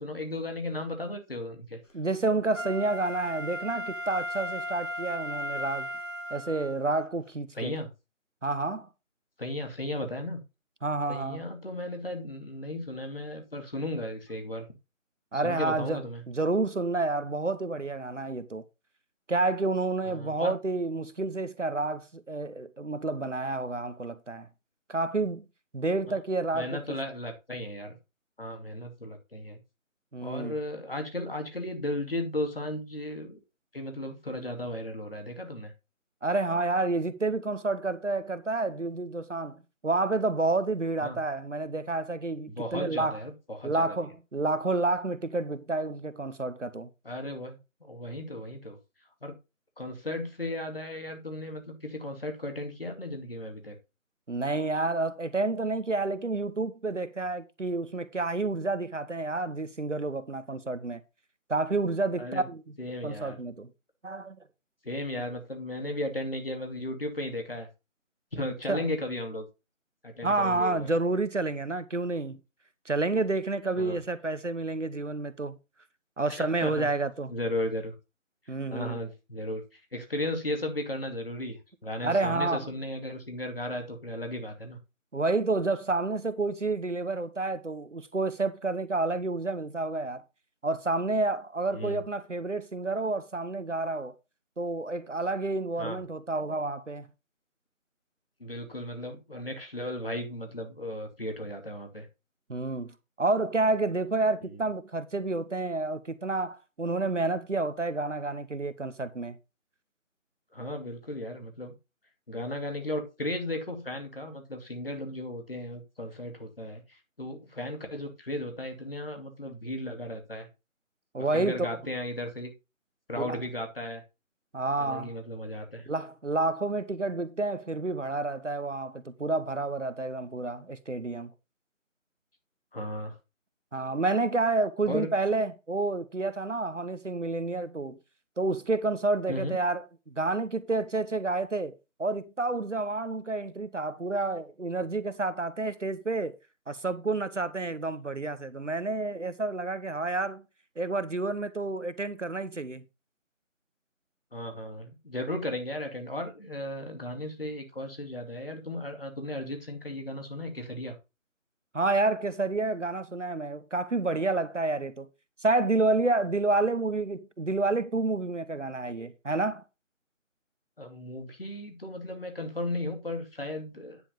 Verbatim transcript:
सुनो एक दो गाने के नाम बता सकते हो उनके? जैसे उनका सैयां गाना है, देखना कितना अच्छा से स्टार्ट किया है उन्होंने राग, ऐसे राग को खींच के। सैयां? हाँ, हाँ। सैयां सैयां बताया ना? हाँ, हाँ, हाँ। सैयां तो मैंने शायद न नहीं सुना है मैं पर सुनूँगा इसे एक बार, अरे सुन के हाँ, ज बताऊँगा तुम्हें। ज़रूर सुनना यार, बहुत ही बढ़िया गाना है ये तो। क्या है कि उन्होंने हाँ, और बहुत ही मुश्किल से इसका राग स अ, मतलब बनाया होगा हमको लगता है। काफ़ी देर हाँ, तक ये राग को मेहनत तो ल खींच लगता ही है यार। हाँ, मेहनत तो लगता ही है। और हुँ। आजकल आजकल ये दिलजीत दोसांझ भी मतलब थोड़ा ज़्यादा वायरल हो रहा है, देखा तुमने? अरे हाँ यार, ये जितने भी कॉन्सर्ट करते हैं करता है दिलजीत दोसांझ, वहाँ पे तो बहुत ही भीड़ हाँ, आता है। मैंने देखा ऐसा कि कितने बहुत ज़्यादा लाख यार, बहुत ज़्यादा लाखों भीड़। लाखों लाख में टिकट बिकता है उनके कॉन्सर्ट का तो। अरे वह वही तो वही तो। और कॉन्सर्ट से याद आया यार तुमने मतलब किसी कॉन्सर्ट को अटेंड किया आपने ज़िंदगी में अभी तक? नहीं यार, अ, अटेंड तो नहीं किया है लेकिन यूट्यूब पे देखा है कि उसमें क्या ही ऊर्जा दिखाते हैं यार जिस सिंगर लोग अपना कॉन्सर्ट में। काफ़ी ऊर्जा दिखता अरे है सेम कॉन्सर्ट यार, में तो। सेम यार मतलब मैंने भी अटेंड नहीं किया बस यूट्यूब पे ही देखा है। च अच्छा। चलेंगे कभी हम लोग, अटेंड हाँ, करेंगे एक हाँ, बार। ज़रूर ही चलेंगे ना, क्यों नहीं? चलेंगे देखने कभी हाँ। ऐसे पैसे मिलेंगे जीवन में तो और समय हो जाएगा तो। ज़रूर, ज़रूर। हुँ, हाँ, हाँ, हुँ। ज़रूर। एक्सपीरियंस ये सब भी करना ज़रूरी है। गाने अरे सामने से हाँ, सुनने अगर सिंगर गा रहा है तो फिर अलग ही बात है ना। वही तो जब सामने से कोई चीज़ डिलीवर होता है तो उसको एक्सेप्ट करने का अलग ही ऊर्जा मिलता होगा यार। और सामने अगर कोई हुँ, अपना फ़ेवरेट सिंगर हो और सामने गा रहा हो, तो एक अलग ही हाँ, एनवायरनमेंट होता होगा वहाँ पे। बिल्कुल मतलब नेक्स्ट लेवल वाइब मतलब अ, क्रिएट हो जाता है वहाँ पे। हुँ, और क्या है कि देखो यार हुँ, कितना खर्चे भी होते हैं और कितना उन्होंने मेहनत किया होता है गाना गाने के लिए कंसर्ट में। हाँ, बिल्कुल यार मतलब गाना गाने के लिए और क्रेज़ देखो फैन का मतलब सिंगर लोग जो होते हैं, कॉन्सर्ट होता है, तो फैन का जो क्रेज़ होता है इतना मतलब भीड़ लगा रहता है और वही सिंगर तो गाते हैं इधर से, क्राउड ला भी गाता है, अलग ही हाँ, मतलब मज़ा आता है। ला लाखों में टिकट बिकते हैं फिर भी भरा रहता है वहाँ पे तो पूरा भरा हुआ रहता है एकदम पूरा स्टेडियम। हाँ, हाँ, मैंने क्या है कुछ दिन और पहले वो किया था ना हनी सिंह मिलीनियर टू, तो उसके कंसर्ट हुँ, देखे थे हुँ। यार। गाने कितने अच्छे-अच्छे गाए थे और इतना ऊर्जावान उनका एंट्री था, पूरा एनर्जी के साथ आते हैं स्टेज पे और सबको नचाते हैं एकदम बढ़िया से। तो मैंने ऐसा लगा कि हाँ यार, एक बार जीवन में तो अटेंड करना ही चाहिए। हाँ, हाँ, ज़रूर करेंगे यार अटेंड और अ, गाने से एक और चीज़ याद आया यार तुम अ, तुमने अरिजीत सिंह का ये गाना सुना है केसरिया? हाँ यार, केसरिया गाना सुना है मैं, काफ़ी बढ़िया लगता है यार ये तो। शायद दिलवालिया दिलवाले मूवी की दिलवाले टू मूवी में का गाना है ये, है ना? अ, मूवी तो मतलब मैं कन्फर्म नहीं हूँ पर शायद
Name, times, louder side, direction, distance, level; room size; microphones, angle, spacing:
voice 1, 0.0-1.8 7.5-7.9 9.4-10.4 11.1-14.7 15.4-16.2 20.0-20.5 26.1-26.2 26.5-28.0 28.4-29.6 30.2-33.4 33.7-35.7 41.0-41.2 42.5-44.0 47.0-48.8 49.2-49.4 49.8-53.8 62.2-62.4 62.8-63.4 64.8-67.7 68.3-69.5 70.0-70.9 73.8-74.0 76.3-76.9 77.3-77.9 78.7-84.8 91.7-92.0 95.8-96.0 98.4-102.1 104.4-104.6 110.5-111.7 112.3-120.5 121.2-122.5 123.1-124.0 124.8-125.9 132.7-133.2 134.8-135.1 139.3-139.6 154.3-161.0 170.8-174.0, left 1 dB, 45° left, 2.5 m, -35 dB
voice 2, 1.9-5.9 6.3-7.7 8.4-8.9 10.8-11.4 15.3-18.6 19.3-24.5 24.9-25.4 25.7-26.8 30.1-30.5 36.2-43.2 43.6-46.9 54.3-61.0 61.5-62.6 63.0-63.7 64.0-64.4 68.7-68.8 70.2-72.4 72.9-75.6 76.2-77.3 78.5-79.0 82.0-82.7 85.1-90.2 90.6-94.1 94.6-97.1 102.5-109.4 121.1-121.7 123.2-123.4 124.5-125.1 125.9-131.3 133.7-138.0 138.4-141.7 142.0-146.3 146.7-150.4 150.8-152.8 161.7-165.1 165.4-169.6, right 3 dB, 65° right, 1.1 m, -29 dB
Wind instrument woodwind instrument, 2.5-6.8 7.3-7.4, equal, 65° left, 2.0 m, -36 dB
10.0 x 5.0 x 5.1 m
figure-of-eight pair, 165°, 40 cm